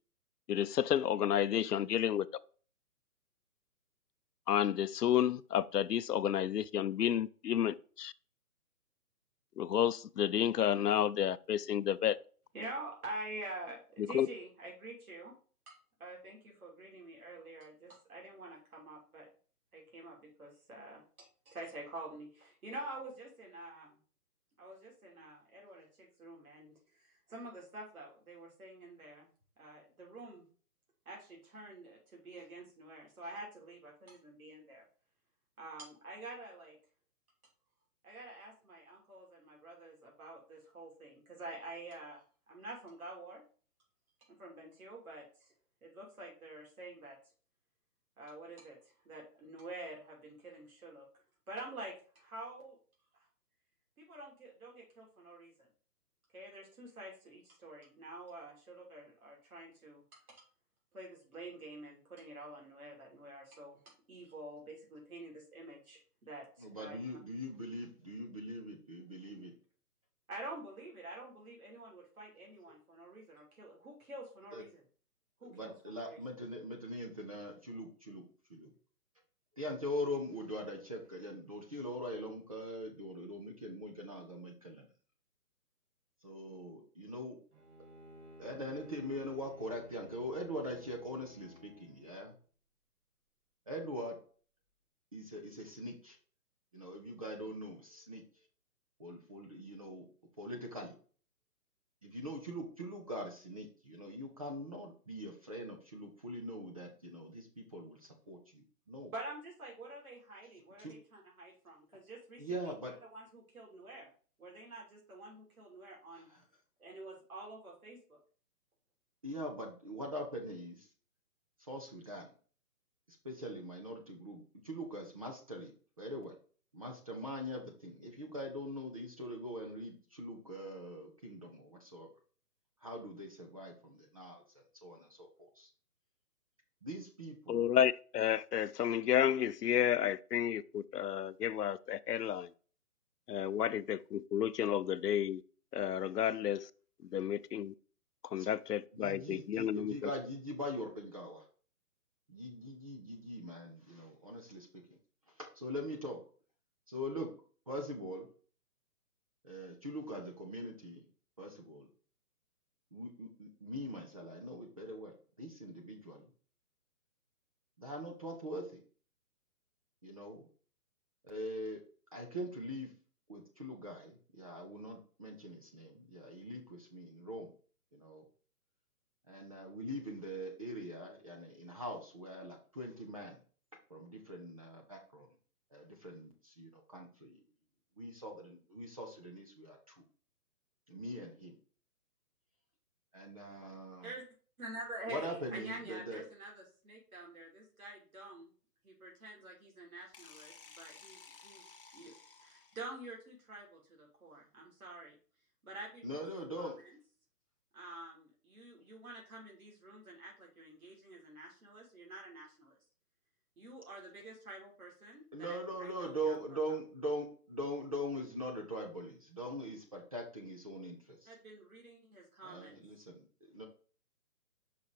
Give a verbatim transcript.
there is certain organization dealing with them. And soon after this organization being imaged, because the Dinka now they are facing the vet. You know, I, uh, Gigi, I greet you. Uh, thank you for greeting me earlier. I just, I didn't want to come up, but I came up because uh, Tai Tai called me. You know, I was just in, uh, I was just in uh, Edward Chick's room, and some of the stuff that they were saying in there, uh, the room actually turned to be against Nuer, so I had to leave. I couldn't even be in there. Um, I gotta like, I gotta ask my uncles and my brothers about this whole thing, because I, I, uh, I'm not from Gawar. I'm from Bentiu, but it looks like they're saying that, uh, what is it, that Nuer have been killing Shuluk. But I'm like, how, people don't get, don't get killed for no reason. Okay, there's two sides to each story. Now uh, Shuluk are, are trying to play this blame game and putting it all on Nuer, that Nuer are so evil, basically painting this image that. But uh, do you do you believe do you believe it? Do you believe it? I don't believe it. I don't believe anyone would fight anyone for no reason or kill. Who kills for no uh, reason? Who kills but for la, no reason? But metene metene chuluk chuluk chuluk. Tiang chorom udo ada check yan do chiro ro ilom ka do ro miken moy kana ga mai kala. So you know, and anything me and what correct tiang ko Edward I check honestly speaking, yeah. Edward is a is a snitch. You know, if you guys don't know, snitch. Well, for, you know, politically. If you know Chuluk, Chuluk are snitch, you know, you cannot be a friend of Chuluk, fully know that, you know, these people will support you. No. But I'm just like, what are they hiding? What are Ch they trying to hide from? Because just recently, yeah, but they're the ones who killed Nuer. Were they not just the one who killed Nuer on, and it was all over Facebook? Yeah, but what happened is, South Sudan, especially minority group, Chuluk has mastered it very well. Mastermind everything. If you guys don't know the history, go and read Chuluk uh, Kingdom or whatsoever. How do they survive from the Niles and so on and so forth? These people. All right. Uh, uh, Song Jiang is here. I think you could uh, give us a headline. Uh, what is the conclusion of the day, uh, regardless the meeting conducted by the young Gigi, by your Bengawa. Gigi, Gigi, man. You know, honestly speaking. So let me talk. So look, first of all, uh, Chuluk as a community, first of all, we, me, myself, I know it very well. These individuals, they are not trustworthy. You know, uh, I came to live with Chuluk guy. Yeah, I will not mention his name. Yeah, he lived with me in Rome, you know. And uh, we live in the area, in a house where like twenty men from different uh, backgrounds. Uh, different, you know, country. We saw that we saw Sudanese. We are two, me and him. And uh, there's another. What hey, happened? Anyanya, the, the, there's another snake down there. This guy Dong. He pretends like he's a nationalist, but he's he's you, Dong. You're too tribal to the core. I'm sorry, but I've been no no don't. Um, you you want to come in these rooms and act like you're engaging as a nationalist. You're not a nationalist. You are the biggest tribal person. No, no, no. Don't, don't, don't, don't, Dong is not a tribalist. Dong is protecting his own interests. I've been reading his comments. Uh, listen, no.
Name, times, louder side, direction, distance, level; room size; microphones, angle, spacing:
voice 1, 0.5-2.3 4.5-8.1 9.6-12.2 14.0-14.3 137.5-142.5 143.3-145.4 145.7-146.7 147.1-147.7 148.3-150.1, left 10 dB, 85° left, 0.6 m, -31 dB
voice 2, 12.5-15.3 15.7-19.3 19.7-24.0 24.6-29.3 29.6-30.5 31.0-34.8 35.6-36.8 38.0-43.4 44.3-45.5 45.8-47.2 48.2-51.1 51.5-52.8 54.0-55.7 56.3-60.4 60.9-67.0 70.3-74.8 75.4-76.2 109.1-114.1 114.4-116.3 116.8-118.2 194.0-194.3 194.6-198.5 198.8-201.6 201.9-202.1 202.4-205.1 205.6-206.9 207.7-212.8 213.6-216.4 221.3-222.8, right 2 dB, 65° right, 3.0 m, -48 dB
voice 3, 66.6-69.5 74.5-74.6 75.4-78.7 79.6-84.9 86.2-87.4 88.4-92.4 93.7-94.2 95.1-96.2 96.7-98.2 99.0-100.1 100.4-100.9 102.0-109.1 110.8-110.9 112.4-112.9 116.1-116.4 119.2-120.9 121.7-122.3 123.2-126.3 126.7-132.1 132.8-134.4 134.8-135.7 136.8-137.7 148.4-148.5 148.9-151.4 152.3-154.8 155.4-156.2 156.9-157.3 157.7-158.3 159.4-161.0 161.4-161.9 162.9-166.3 167.8-168.8 170.0-170.5 171.2-171.8 172.1-172.9 173.3-177.5 177.9-178.2 179.3-183.4 183.9-185.3 185.7-187.4 188.0-190.0 190.9-191.6 193.1-194.1 195.1-196.2 206.0-206.8 215.3-221.3 222.4-223.7, equal, 25° right, 0.7 m, -42 dB
Bowed string instrument, 87.5-92.4, left 1 dB, 50° right, 2.1 m, -55 dB
sound 1, 200.1-203.1, left 4 dB, 40° left, 0.6 m, -56 dB
5.6 x 3.8 x 4.8 m
hypercardioid pair, 165°, 46 cm